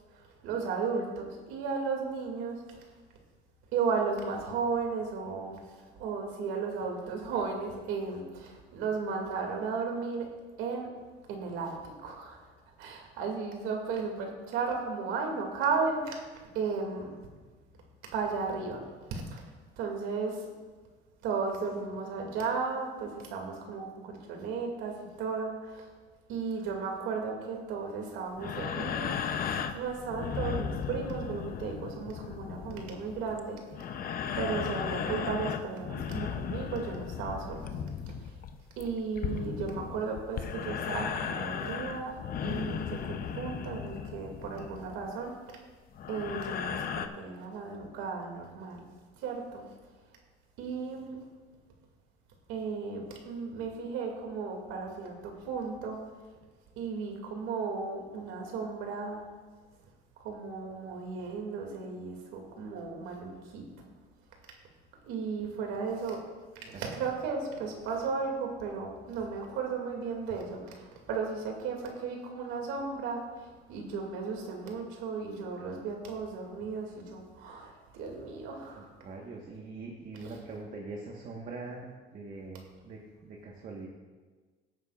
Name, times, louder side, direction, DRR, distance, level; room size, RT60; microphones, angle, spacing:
voice 1, 0.1-2.6 3.7-10.3 10.6-10.9 11.3-12.5 12.8-16.2 16.5-17.1 18.1-19.5 19.8-20.5 21.2-25.9 26.3-29.2 29.7-33.9 34.4-37.7 38.1-38.2 38.8-42.2 42.4-45.6 46.1-48.9 49.2-49.7 50.6-51.2 52.5-56.0 56.8-59.3 60.2-63.7 65.1-66.2 66.6-78.9, right 5 dB, 85° right, 1 dB, 2.3 m, -35 dB
sound 1, 28.4-45.2 45.9-47.1, left 7 dB, 45° left, 0.7 m, -36 dB
voice 2, 78.7-83.9, right 3 dB, 45° right, -1 dB, 1.4 m, -43 dB
16.5 x 9.3 x 2.4 m, 1.4 s
cardioid pair, 125°, 20 cm